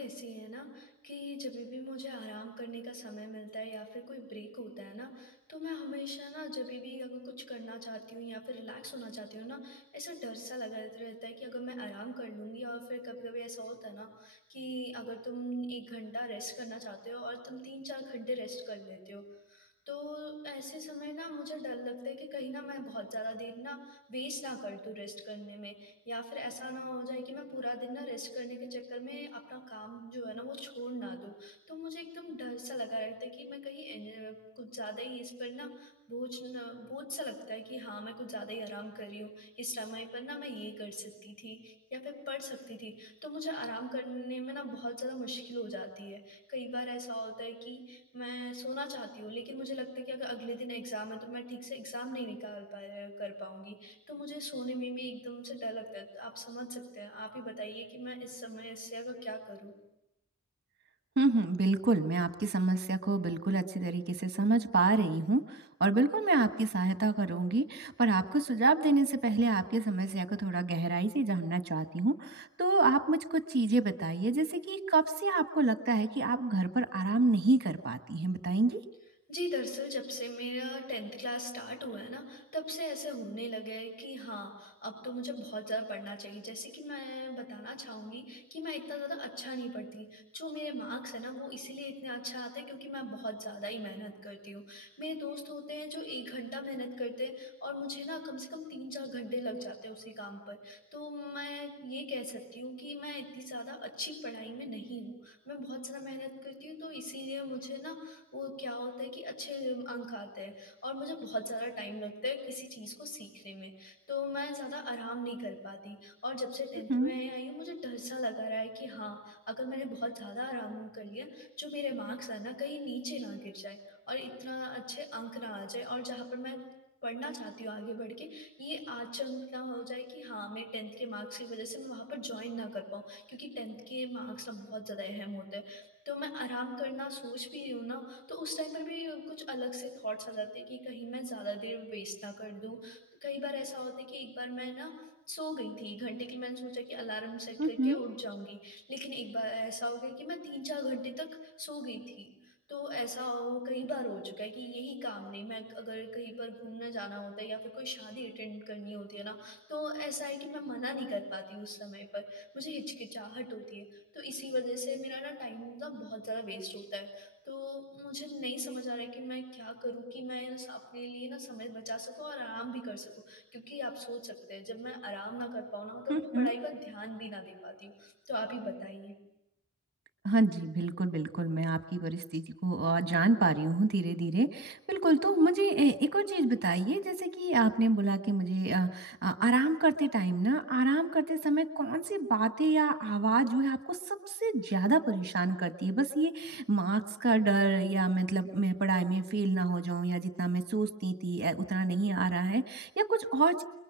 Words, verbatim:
ऐसी है ना कि जब भी मुझे आराम करने का समय मिलता है या फिर कोई ब्रेक होता है ना, तो मैं हमेशा ना जब भी अगर कुछ करना चाहती हूँ या फिर रिलैक्स होना चाहती हूँ ना, ऐसा डर सा लगा रहता है कि अगर मैं आराम कर लूँगी और फिर कभी-कभी ऐसा होता है ना कि अगर तुम एक घंटा रेस्ट करना चाहते हो और तुम तीन चार घंटे रेस्ट कर लेते हो, तो ऐसे समय ना मुझे डर लगता है कि कहीं न मैं बहुत ज़्यादा देर ना वेस्ट ना कर दूँ रेस्ट करने में या फिर ऐसा ना हो जाए कि मैं पूरा दिन ना रेस्ट करने के चक्कर में अपना काम जो है ना वो छोड़ ना दूँ। तो मुझे एकदम डर सा लगा रहता है कि मैं कहीं अ, कुछ ज़्यादा ही इस पर ना बोझ ना बोझ सा लगता है कि हाँ, मैं कुछ ज़्यादा ही आराम कर रही हूँ। इस समय पर ना मैं ये कर सकती थी या फिर पढ़ सकती थी। तो मुझे आराम करने में ना बहुत ज़्यादा मुश्किल हो जाती है। कई बार ऐसा होता है कि मैं सोना चाहती हूँ, लेकिन मुझे लगता है कि अगर अगले दिन एग्ज़ाम है तो मैं ठीक से एग्ज़ाम नहीं निकाल पा कर पाऊँगी। तो मुझे सोने में भी एकदम से डर लगता है। तो आप समझ सकते हैं। आप ही बताइए कि मैं इस समस्या का क्या करूँ? हुँ, हुँ, बिल्कुल, मैं आपकी समस्या को बिल्कुल अच्छी तरीके से समझ पा रही हूँ और बिल्कुल मैं आपकी सहायता करूँगी। पर आपको सुझाव देने से पहले आपकी समस्या को थोड़ा गहराई से जानना चाहती हूँ। तो आप मुझको चीज़ें बताइए, जैसे कि कब से आपको लगता है कि आप घर पर आराम नहीं कर पाती हैं, बताएँगी? जी, दरअसल जब से मेरा टेंथ क्लास स्टार्ट हुआ है ना, तब से ऐसे होने लगा है कि हाँ, अब तो मुझे बहुत ज़्यादा पढ़ना चाहिए। जैसे कि मैं बताना चाहूँगी कि मैं इतना ज़्यादा अच्छा नहीं पढ़ती। जो मेरे मार्क्स हैं ना, वो इसीलिए इतने अच्छा आते हैं क्योंकि मैं बहुत ज़्यादा ही मेहनत करती हूँ। मेरे दोस्त होते हैं जो एक घंटा मेहनत करते हैं और मुझे ना कम से कम तीन चार घंटे लग जाते हैं उसी काम पर। तो मैं ये कह सकती हूँ कि मैं इतनी ज़्यादा अच्छी पढ़ाई में नहीं हूँ। मैं बहुत ज़्यादा मेहनत करती हूँ, तो इसीलिए मुझे ना वो क्या होता है कि अच्छे अंक आते हैं और मुझे बहुत ज़्यादा टाइम लगता है किसी चीज़ को सीखने में, तो मैं ज़्यादा आराम नहीं कर पाती। और जब से टेंथ हुँ, में आई हूँ मुझे डर सा लगा रहा है कि हाँ, अगर मैंने बहुत ज़्यादा आराम कर लिया, जो मेरे मार्क्स हैं ना कहीं नीचे ना गिर जाए और इतना अच्छे अंक ना आ जाए और जहाँ पर मैं पढ़ना चाहती हूँ आगे बढ़ के, ये आचंक ना हो जाए कि हाँ, मेरे टेंथ के मार्क्स की वज़ह से मैं वहाँ पर जॉइन ना कर पाऊँ, क्योंकि टेंथ के मार्क्स ना बहुत ज़्यादा अहम होते हैं। तो मैं आराम करना सोच भी रही हूँ ना, तो उस टाइम पर भी कुछ अलग से थॉट्स आ जाते हैं कि कहीं मैं ज़्यादा देर वेस्ट ना कर दूँ। तो कई बार ऐसा होता है कि एक बार मैं ना सो गई थी, घंटे के लिए मैंने सोचा कि अलार्म सेट हुँ, करके हुँ। उठ जाऊँगी। लेकिन एक बार ऐसा हो गया कि मैं तीन चार घंटे तक सो गई थी। तो ऐसा हो कई बार हो चुका है कि यही काम नहीं, मैं अगर कहीं पर घूमने जाना होता है या फिर कोई शादी अटेंड करनी होती है ना, तो ऐसा है कि मैं मना नहीं कर पाती उस समय पर, मुझे हिचकिचाहट होती है। तो इसी वज़ह से मेरा ना टाइम ना बहुत ज़्यादा वेस्ट होता है। तो मुझे नहीं समझ आ रहा है कि मैं क्या करूँ कि मैं स अपने लिए ना समय बचा सकूँ और आराम भी कर सकूँ। क्योंकि आप सोच सकते हैं जब मैं आराम ना कर पाऊँ ना तो हुँ, मैं हुँ। पढ़ाई पर ध्यान भी ना दे पाती हूँ। तो आप ही बताइए? हाँ जी, बिल्कुल, बिल्कुल, मैं आपकी परिस्थिति को अ, जान पा रही हूँ धीरे-धीरे। बिल्कुल, तो मुझे ए एक और चीज़ बताइए, जैसे कि आपने बोला कि मुझे अ अ, आराम करते टाइम ना आराम करते समय कौन-सी बातें या आवाज़ जो है आपको सबसे ज़्यादा परेशान करती है? बस ये मार्क्स का डर, या मतलब मैं पढ़ाई में फ़ेल ना हो जाऊँ, या जितना मैं सोचती थी अ, उतना नहीं आ रहा है, या कुछ और चीज़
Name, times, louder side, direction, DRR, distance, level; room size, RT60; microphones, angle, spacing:
voice 1, 0.0-19.3 19.5-59.7 79.3-123.8 124.1-126.6 127.0-144.9 145.3-152.3 152.7-163.9 164.1-179.2, equal, 45° left, 3 dB, 7.0 m, -40 dB
voice 2, 61.2-78.8 116.9-117.1 147.6-148.0 176.1-176.5 180.2-203.6, right 3 dB, 50° right, 9 dB, 1.3 m, -28 dB
30.0 x 21.5 x 9.0 m, 0.84 s
head